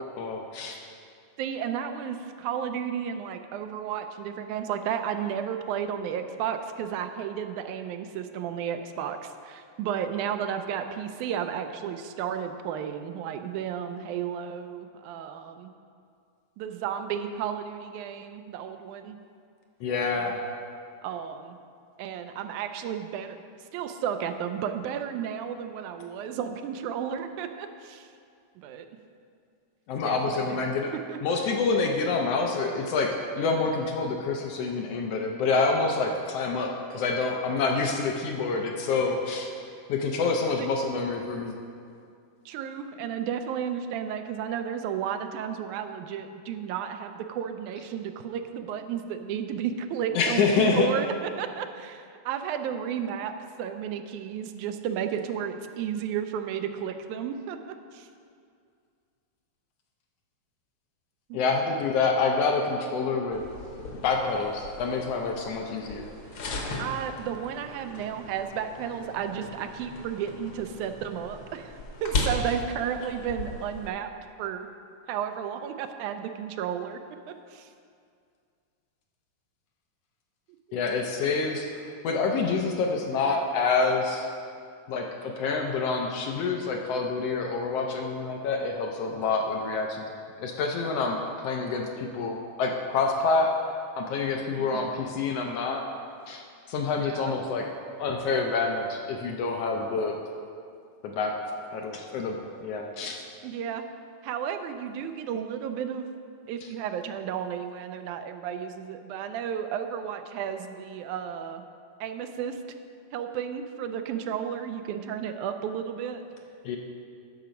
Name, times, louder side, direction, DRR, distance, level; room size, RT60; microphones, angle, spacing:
voice 1, 0.2-0.8 19.8-20.4 29.9-30.9 31.2-39.5 39.9-41.5 50.1-50.9 61.3-63.4 64.0-66.1 80.7-84.3 84.9-93.5 94.0-95.8 96.3-96.4 96.7-97.7 98.0-100.2 101.0-101.3 101.7-103.2 116.6-116.8, left 4 dB, 75° left, 2 dB, 1.5 m, -27 dB
voice 2, 1.4-15.7 16.6-19.2 21.0-21.6 22.0-23.4 23.7-28.1 28.6-28.9 30.0-31.2 40.6-40.7 42.5-58.1 61.3-61.5 66.8-74.1 74.4-74.7 75.1-77.0 77.3-77.7 94.6-94.9 97.0-97.3 103.4-103.9 104.2-106.1 106.5-111.6 112.0-112.6 113.1-116.2, right 8 dB, 90° right, 7 dB, 2.1 m, -33 dB
sound 1, 63.3-73.9, left 2 dB, 55° left, 1.6 m, -37 dB
10.5 x 6.9 x 5.1 m, 2.3 s
omnidirectional pair, 3.4 m